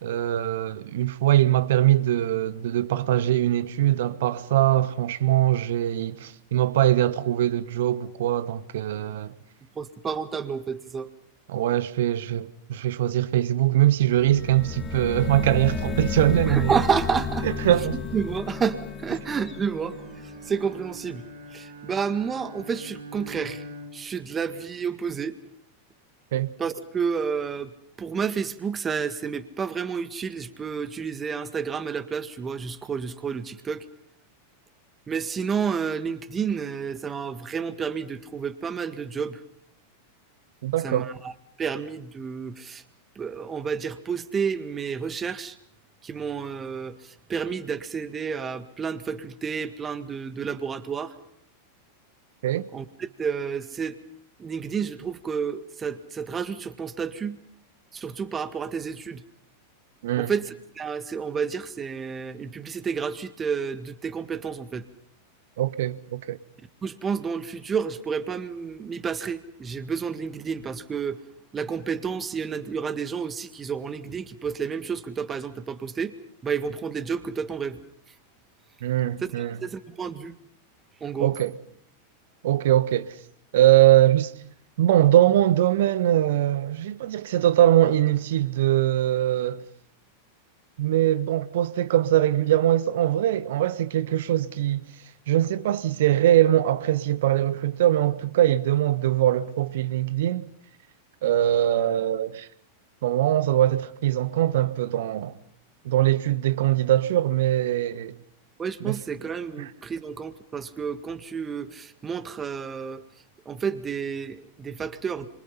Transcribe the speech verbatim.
Euh, une fois, il m'a permis de, de, de partager une étude. À part ça, franchement, j'ai, il m'a pas aidé à trouver de job ou quoi. Donc, euh, Bon, c'était pas rentable en fait, c'est ça. ouais, je vais, je vais, je vais choisir Facebook, même si je risque un petit peu ma carrière professionnelle. Mais Je vois, je vois. C'est compréhensible. Bah moi, en fait, je suis le contraire. Je suis de l'avis opposé. Ok. Parce que euh, pour moi, Facebook, ça, c'est mais pas vraiment utile. Je peux utiliser Instagram à la place, tu vois. Je scroll, je scroll ou TikTok. Mais sinon, euh, LinkedIn, euh, ça m'a vraiment permis de trouver pas mal de jobs. Ça m'a D'accord. permis de, euh, on va dire, poster mes recherches qui m'ont euh, permis d'accéder à plein de facultés, plein de, de laboratoires. Ok. En fait, euh, c'est LinkedIn, je trouve que ça, ça te rajoute sur ton statut, surtout par rapport à tes études. En Hmm. fait, c'est un- c'est- on va dire, c'est une publicité gratuite euh, de tes compétences, en fait. Ok, ok. Du coup, je pense dans le futur, je pourrais pas m'y passer. J'ai besoin de LinkedIn parce que la compétence, il y en a- il y aura des gens aussi qui auront LinkedIn qui postent les mêmes choses que toi, par exemple, t'as pas posté. Bah, ils vont prendre les jobs que toi t'en rêves. Hmm, Ça, c'est ça, hmm. c'est mon point de vue, en gros. Ok, ok, ok. Euh, juste- Bon, dans mon domaine, euh, je vais pas dire que c'est totalement inutile de... Mais bon, poster comme ça régulièrement, et ça, en vrai, en vrai, c'est quelque chose qui... Je ne sais pas si c'est réellement apprécié par les recruteurs, mais en tout cas, ils demandent de voir le profil LinkedIn. Euh, Normalement, ça doit être pris en compte un peu dans, dans l'étude des candidatures, mais, Ouais, je mais pense que c'est quand même pris en compte parce que quand tu montres euh, en fait des, des facteurs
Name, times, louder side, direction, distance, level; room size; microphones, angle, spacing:
voice 1, 0.0-9.3 11.5-16.7 17.4-18.0 26.3-26.5 40.6-41.1 52.4-52.7 60.0-60.3 65.6-66.4 78.8-79.6 81.2-81.5 82.4-83.1 83.5-84.3 84.8-89.7 90.8-94.8 95.3-100.4 101.2-102.5 103.0-105.4 105.8-108.2 108.8-109.0 109.6-109.7, right 13 dB, 55° right, 1.2 m, -22 dB
voice 2, 9.8-11.1 16.5-17.5 18.1-19.9 20.4-21.2 21.5-23.6 23.9-25.4 26.6-27.7 28.0-33.8 35.1-39.4 40.8-41.3 41.6-42.8 43.2-45.6 46.0-51.1 52.7-52.9 53.2-54.0 54.4-57.4 57.9-59.2 60.2-64.8 66.8-71.2 71.5-76.1 76.4-77.8 79.4-80.3 81.0-81.3 108.6-113.0 113.5-115.3, right 6 dB, 20° right, 1.9 m, -30 dB
sound 1, 14.1-20.8, left 5 dB, 20° left, 2.0 m, -33 dB
Bowed string instrument, 18.9-24.2, right 2 dB, 70° right, 3.4 m, -43 dB
27.5 x 26.5 x 5.7 m
figure-of-eight pair, 90°, 0 cm